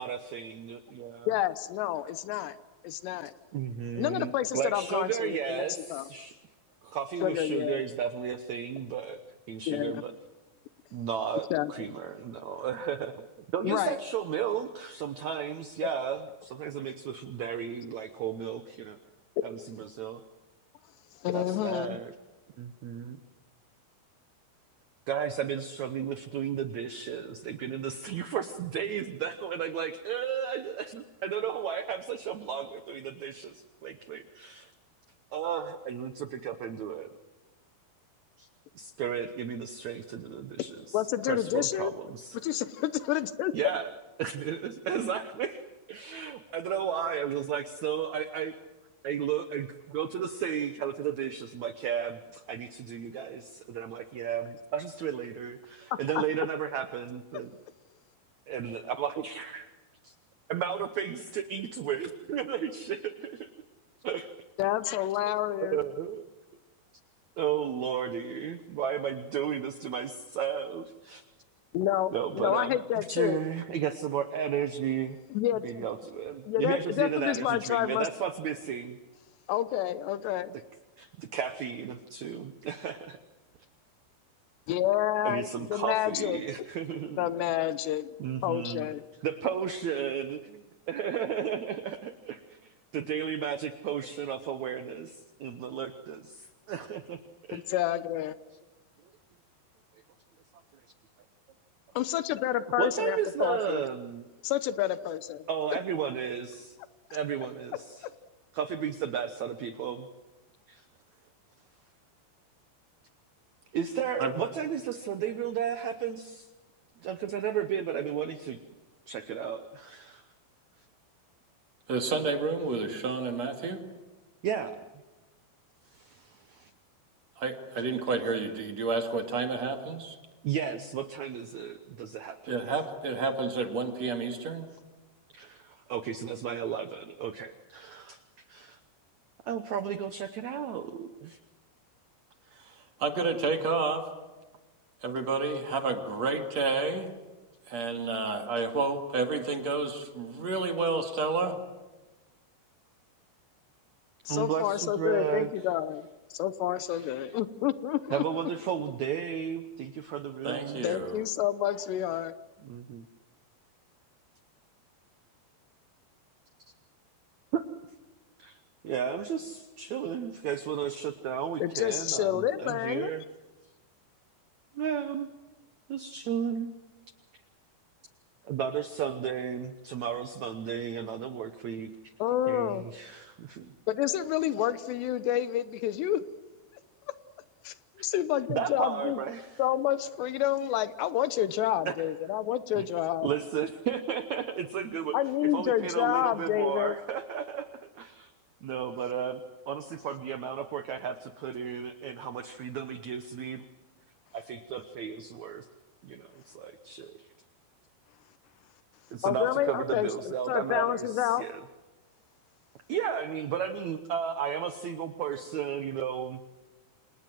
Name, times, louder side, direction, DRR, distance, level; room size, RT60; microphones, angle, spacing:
voice 1, 0.0-1.3 3.5-6.4 6.8-9.2 9.5-10.1 10.9-13.3 13.5-19.0 19.4-20.2 21.3-22.1 22.6-23.2 25.1-34.7 35.3-37.1 38.4-38.5 38.8-42.4 43.5-43.9 44.2-45.6 45.9-48.5 49.0-57.5 58.5-59.7 60.0-60.1 60.5-63.5 64.0-64.3 65.7-66.2 67.4-71.2 72.1-75.2 75.6-79.0 80.5-80.6 81.0-83.2 85.2-87.2 88.2-88.9 89.2-97.6 102.8-104.3 105.5-106.8 107.1-108.1 108.5-110.1 110.7-110.9 113.7-116.5 117.0-118.6 119.1-120.3 124.4-124.8 125.9-126.7 130.4-132.7 134.7-134.8 135.3-138.2 138.5-138.8 139.5-141.4 154.3-155.5 157.0-157.1 158.1-160.8 162.6-163.1 167.5-167.7 168.4-168.6 168.8-173.2 174.7-175.3 175.9-176.7 178.4-182.1 182.5-183.7 188.0-188.1 188.5-189.6 191.9-192.0 192.8-192.9 193.2-195.2 195.4-198.3 198.6-203.6 204.3-205.7 206.0-207.3 209.1-211.6 212.9-216.4, right 8 dB, 80° right, 10 dB, 1.6 m, -34 dB
voice 2, 1.3-2.6 2.8-3.3 4.0-6.1 7.2-7.8 9.7-10.0 11.5-11.7 13.6-14.0 21.2-22.0 40.9-41.9 42.3-43.5 55.9-56.0 64.6-65.8 71.7-73.4 75.3-75.7 76.5-78.1 79.5-80.5 84.7-86.4 87.2-88.1 88.4-89.0 97.5-98.4 102.0-103.8 104.4-105.5 154.3-158.2 160.8-162.4 171.6-173.1 182.2-182.9 183.9-186.2 187.6-189.2 189.6-193.3 195.1-197.0 209.2-211.4, left 13 dB, 85° left, 15 dB, 3.2 m, -29 dB
voice 3, 121.9-123.8 127.4-130.2 132.5-134.7 143.0-144.0 145.0-147.1 147.7-151.6 160.4-161.2, right 4 dB, 50° right, 6 dB, 2.9 m, -30 dB
29.0 x 27.0 x 7.8 m, 1.2 s
omnidirectional pair, 4.8 m